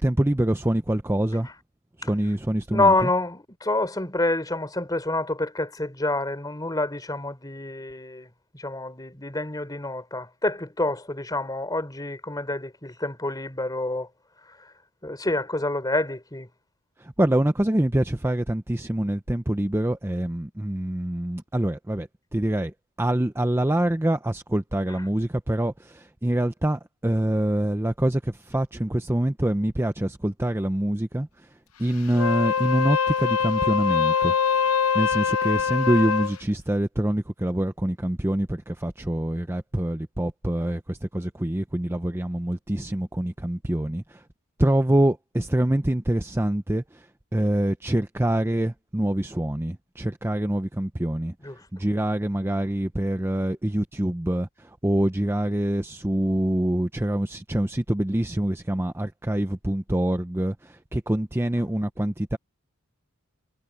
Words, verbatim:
tempo libero suoni qualcosa? Suoni, suoni No, strumenti? no, ho sempre, diciamo, sempre suonato per cazzeggiare, non nulla, diciamo, di, diciamo, di, di degno di nota. Te piuttosto, diciamo, oggi come dedichi il tempo libero? Eh, sì, a cosa lo dedichi? Guarda, una cosa che mi piace fare tantissimo nel tempo libero è... mm, allora, vabbè, ti direi al- alla larga ascoltare la musica, però in realtà eh, la cosa che faccio in questo momento è mi piace ascoltare la musica in, eh, in un'ottica di campionamento. Nel senso che essendo io musicista elettronico che lavora con i campioni perché faccio il rap, l'hip hop e queste cose qui, e quindi lavoriamo moltissimo con i campioni, trovo estremamente interessante eh, cercare nuovi suoni, cercare nuovi campioni, Giusto. girare magari per eh, YouTube o girare su... C'era un, si- c'è un sito bellissimo che si chiama archive punto org che contiene una quantità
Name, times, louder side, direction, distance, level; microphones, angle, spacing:
voice 1, 0.0-1.5 2.0-2.9 17.0-31.3 31.8-34.3 34.9-44.2 44.6-47.1 47.3-51.3 51.7-62.4, right 1 dB, 10° right, 0.6 m, -25 dB
voice 2, 2.7-8.3 8.5-14.1 15.0-16.5 51.4-51.6, left 2 dB, 15° left, 3.6 m, -27 dB
Wind instrument woodwind instrument, 32.1-36.4, left 6 dB, 70° left, 0.8 m, -23 dB
head